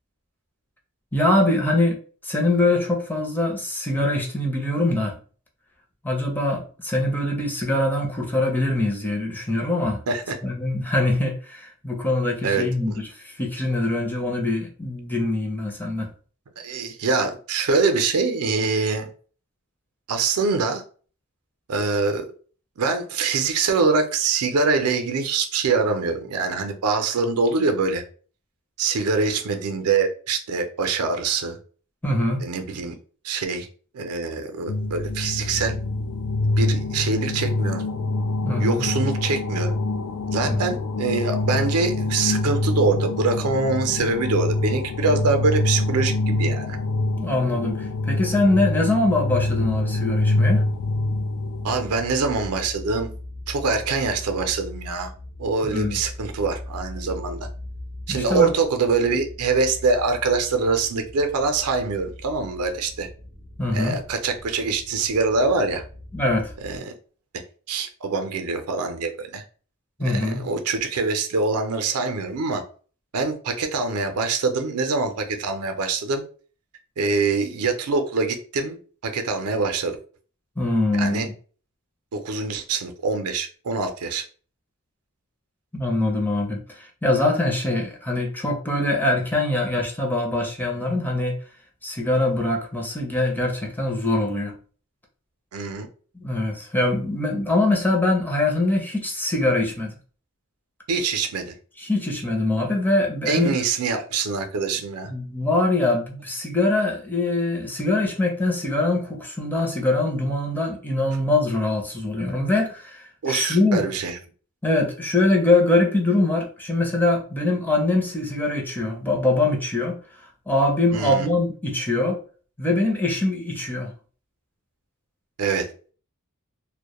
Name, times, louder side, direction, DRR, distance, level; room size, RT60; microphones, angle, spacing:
voice 1, 1.1-2.0 2.2-5.2 6.0-10.0 10.4-16.1 32.0-32.4 38.4-38.8 40.4-40.6 47.2-50.7 55.6-56.0 58.1-58.5 63.6-64.0 66.1-66.5 70.0-70.4 80.6-81.3 85.7-91.4 91.8-94.5 96.1-100.0 101.8-103.6 105.0-113.8 114.6-120.0 120.5-122.2 122.6-123.9, left 2 dB, 10° left, 0 dB, 0.5 m, -23 dB
voice 2, 10.1-10.4 12.4-13.0 16.6-19.1 20.1-20.8 21.7-22.3 22.8-28.0 28.8-31.6 32.4-33.0 33.2-33.7 33.9-35.7 36.5-37.8 38.6-39.7 40.3-46.8 51.6-53.1 53.5-55.1 55.4-57.5 58.1-63.1 63.7-65.8 66.6-66.9 67.7-69.4 70.0-72.6 73.1-76.2 77.0-78.8 79.0-80.0 80.9-81.3 82.1-84.2 95.5-95.9 100.9-101.5 103.3-105.1 113.2-114.1 120.9-121.3 125.4-125.7, right 4 dB, 80° right, 6 dB, 0.5 m, -24 dB
sound 1, 34.7-52.0, left 2 dB, 85° left, 0.3 m, -25 dB
sound 2, 50.8-66.8, left 1 dB, 60° left, 1.0 m, -40 dB
2.1 x 2.1 x 2.9 m, 0.41 s
head